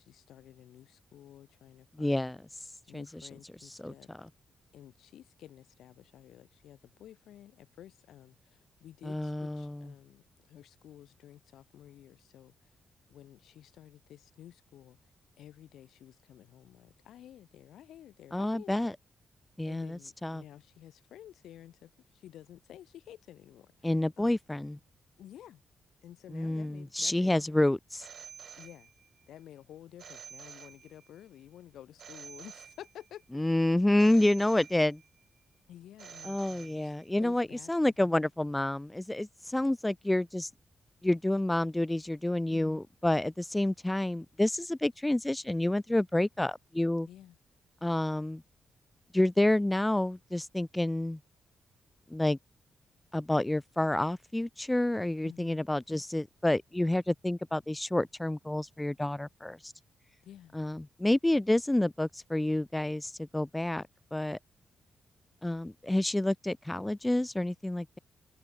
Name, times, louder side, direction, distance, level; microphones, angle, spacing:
voice 1, 0.0-2.3 2.9-4.1 4.7-12.8 13.1-15.0 15.4-18.9 19.6-24.4 25.2-25.6 26.0-27.7 28.6-28.9 29.3-33.2 35.7-36.9 37.2-37.7 38.0-38.2 42.5-42.8 47.1-47.4 55.2-55.6 60.2-60.6, left 11 dB, 90° left, 7.6 m, -52 dB
voice 2, 2.0-2.4 2.9-3.0 3.8-3.9 9.0-9.9 18.3-18.9 19.6-20.4 23.8-24.8 26.3-28.0 33.3-35.0 36.2-40.5 41.0-47.1 47.8-48.4 49.1-51.2 52.1-52.4 53.1-59.7 60.5-63.8 64.1-64.4 65.4-68.0, left 1 dB, 10° left, 0.8 m, -29 dB
Telephone, 28.0-29.2 30.0-31.2 32.0-33.2 34.0-35.2 36.0-37.2, right 7 dB, 60° right, 4.4 m, -50 dB
cardioid pair, 95°, 0 cm